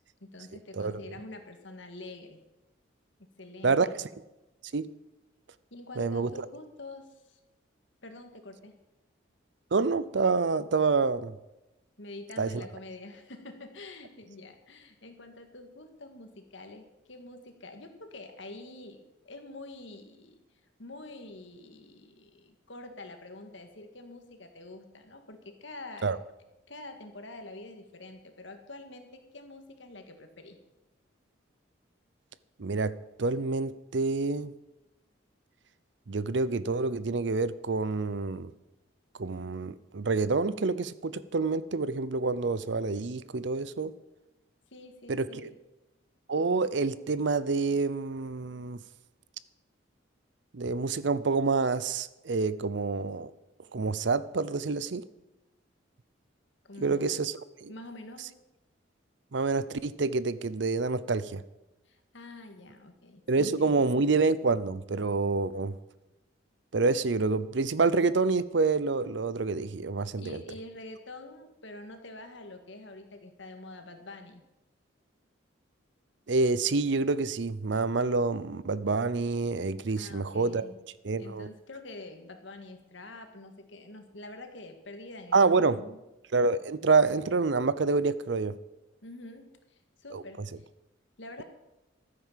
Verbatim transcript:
Sí, Entonces te todo lo- consideras una persona alegre. La verdad que Excelente. sí, sí, Y en me, cuanto me a gusta. tus gustos, perdón, te corté, No, no, estaba, estaba, estaba meditando en diciendo. la comedia. Ya. En cuanto a tus gustos musicales, ¿qué música? Yo creo que ahí es muy, muy corta la pregunta, decir qué música te gusta, ¿no? Porque cada, Claro. cada temporada de la vida es diferente, pero actualmente, ¿qué música es la que preferís? Mira, actualmente yo creo que todo lo que tiene que ver con, con reggaetón, que es lo que se escucha actualmente, por ejemplo, cuando se va a la disco y todo eso. Sí, sí, Pero es sí. que, o el tema de, mm, de música un poco más eh, como, como sad, por decirlo así. Yo creo que eso Como es más o menos. sí, más o menos triste, que te, que te da nostalgia. Ah, ya, ok. Pero eso como muy de vez en cuando, pero, pero eso yo creo que principal reggaetón y después lo, lo otro que te dije yo, más Y, sentimental. y el reggaetón, pero no te vas a lo que es ahorita que está de moda Bad Bunny. Eh, sí, yo creo que sí, más, más lo Bad Bunny, eh, Chris Ah, ok. M J, chileno. Entonces creo que Bad Bunny es trap, no sé qué. No, la verdad que perdida en Ah, ese mundo. bueno, claro, entra, entra en ambas categorías, creo yo. Ujú. Oh, puede Súper. ser. La verdad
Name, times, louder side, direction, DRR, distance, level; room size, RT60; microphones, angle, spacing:
voice 1, 0.2-2.4 3.2-4.0 5.7-7.4 8.0-8.7 12.0-20.4 20.8-26.1 26.7-30.6 44.7-45.6 56.6-57.2 57.7-58.3 61.9-64.0 70.2-74.4 80.0-80.8 81.2-86.0 89.0-90.7 91.2-91.4, left 2 dB, 70° left, 6 dB, 1.9 m, -46 dB
voice 2, 3.6-4.1 4.7-4.9 6.0-6.3 9.7-11.3 12.4-12.6 26.0-26.2 32.6-32.9 33.2-34.5 36.1-38.5 39.2-43.9 45.1-45.5 46.3-48.8 50.5-53.3 53.7-55.0 56.8-57.3 57.6-57.7 59.3-61.4 63.3-65.7 66.7-70.4 76.3-80.7 81.0-81.5 85.3-85.8 86.3-88.5 90.1-90.2, right 4 dB, 65° right, 17 dB, 0.6 m, -27 dB
13.0 x 9.7 x 7.4 m, 0.99 s
head